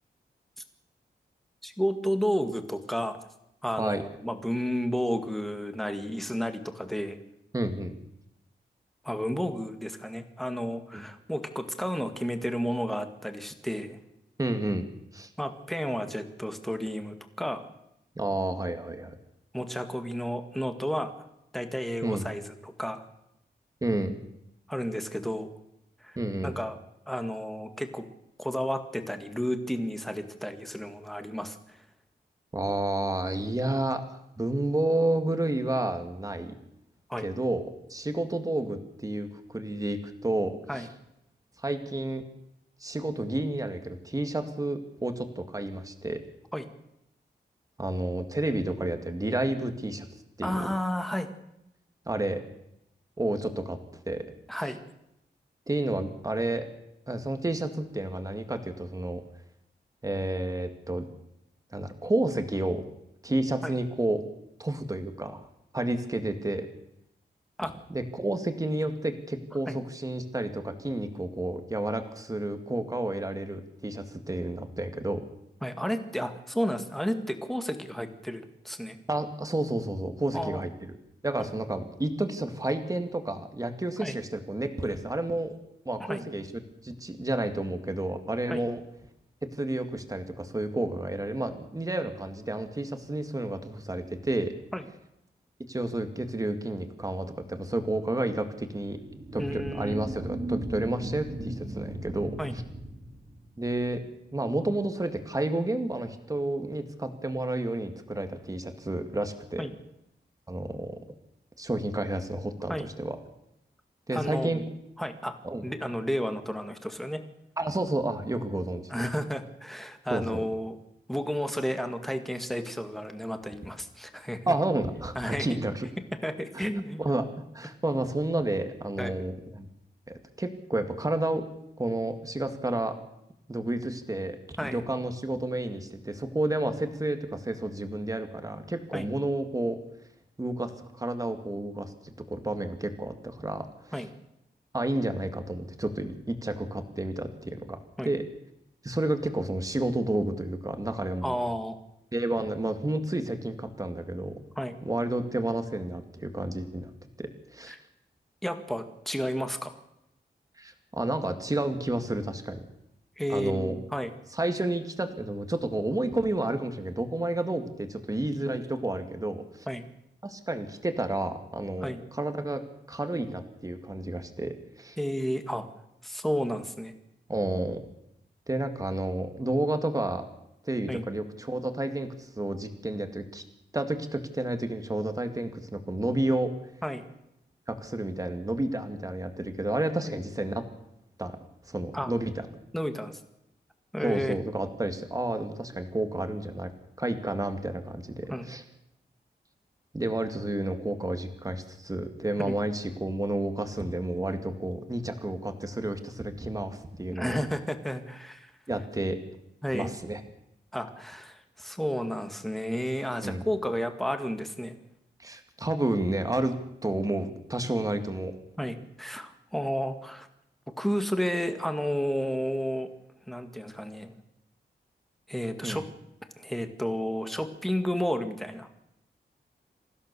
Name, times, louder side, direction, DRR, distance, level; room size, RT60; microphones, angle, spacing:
voice 1, 1.6-3.3 3.6-7.2 9.0-14.0 15.4-17.6 19.5-21.2 21.5-23.1 24.7-25.5 26.0-26.2 26.4-26.8 27.1-28.0 28.4-31.8 37.1-37.3 40.7-40.9 46.5-46.7 50.4-51.3 54.5-54.8 63.6-63.7 67.6-67.7 69.7-69.8 75.6-79.0 80.3-80.6 84.0-84.2 86.0-86.2 88.5-88.6 94.7-94.8 99.4-100.0 102.4-102.5 109.6-109.7 112.7-112.9 114.1-114.7 115.0-115.3 115.6-117.2 118.9-120.8 121.1-124.5 125.2-125.6 126.2-127.1 129.0-129.1 134.6-134.8 138.9-139.1 143.9-144.1 148.0-148.1 151.2-151.8 154.6-154.8 157.7-157.8 158.4-159.7 163.2-164.1 169.7-169.9 171.8-172.0 175.0-175.7 176.0-176.9 180.9-181.0 186.8-187.1 190.0-190.2 191.9-192.1 192.7-193.2 193.9-194.4 198.3-198.5 202.4-202.6 207.1-208.5 209.6-210.0 210.7-214.8 218.6-220.3 220.8-222.9 223.3-224.1 225.3-225.8 226.4-228.7, equal, ahead, 6 dB, 2.0 m, -32 dB
voice 2, 7.5-7.9 10.9-11.0 14.4-14.9 15.1-15.3 18.2-19.2 22.0-22.3 23.8-24.2 26.2-26.6 32.5-34.0 34.4-36.5 37.2-40.9 41.6-42.2 42.8-46.2 47.8-50.1 50.4-50.7 52.1-52.4 53.2-54.2 55.7-56.6 57.1-59.2 60.0-61.0 61.7-62.8 63.2-64.2 64.6-65.4 65.7-66.7 67.9-75.2 79.1-80.7 81.2-85.5 85.9-86.4 86.8-88.8 89.5-94.5 95.7-99.0 99.3-102.4 103.6-104.0 104.3-109.7 110.5-111.0 111.6-113.2 114.1-114.6 115.4-115.7 117.6-118.9 120.1-120.2 124.5-125.9 126.5-126.7 127.0-129.7 130.1-131.5 131.8-132.9 133.5-139.8 140.4-141.9 142.3-144.0 144.7-148.2 148.8-151.3 152.1-154.4 154.8-156.9 157.2-157.8 160.6-162.7 163.3-163.7 164.4-169.7 170.2-171.9 172.1-172.6 172.9-175.0 177.3-177.8 178.5-180.3 180.6-183.4 183.7-186.5 187.7-190.6 191.2-191.4 191.7-192.3 194.0-196.7 197.0-198.6 199.9-207.4 208.7-209.2 209.7-210.2 213.2-213.4 215.2-216.5 216.8-218.3 225.6-225.8, right 1 dB, 20° right, 7 dB, 2.1 m, -30 dB
sound 1, 98.9-103.9, right 1 dB, 35° right, 2.9 m, -37 dB
27.5 x 15.5 x 6.9 m, 0.82 s
wide cardioid pair, 150°, 18 cm